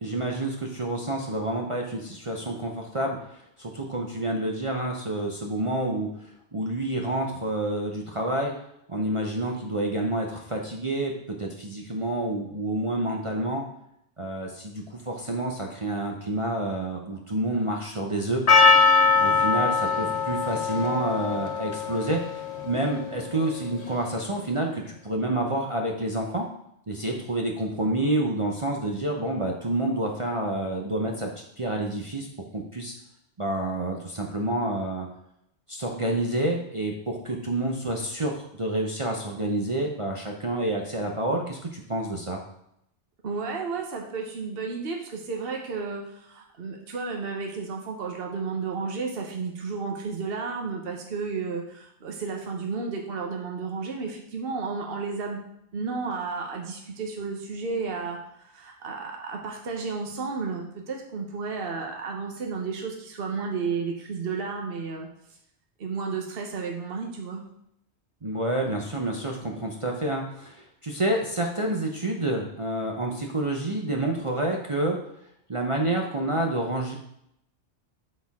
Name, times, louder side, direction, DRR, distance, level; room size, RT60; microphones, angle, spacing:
voice 1, 0.0-6.1 6.5-8.5 8.9-11.1 11.4-13.6 14.2-18.4 19.2-26.5 26.9-32.3 32.5-32.9 33.4-35.1 35.7-42.4 68.2-75.0 75.5-77.0, right 1 dB, 30° right, -1 dB, 0.8 m, -28 dB
Percussion, 18.5-23.4, left 4 dB, 70° left, 1.4 m, -22 dB
voice 2, 43.2-55.4 55.7-65.1 65.8-67.4, right 4 dB, 55° right, 1 dB, 1.2 m, -32 dB
12.0 x 4.4 x 3.6 m, 0.75 s
omnidirectional pair, 1.2 m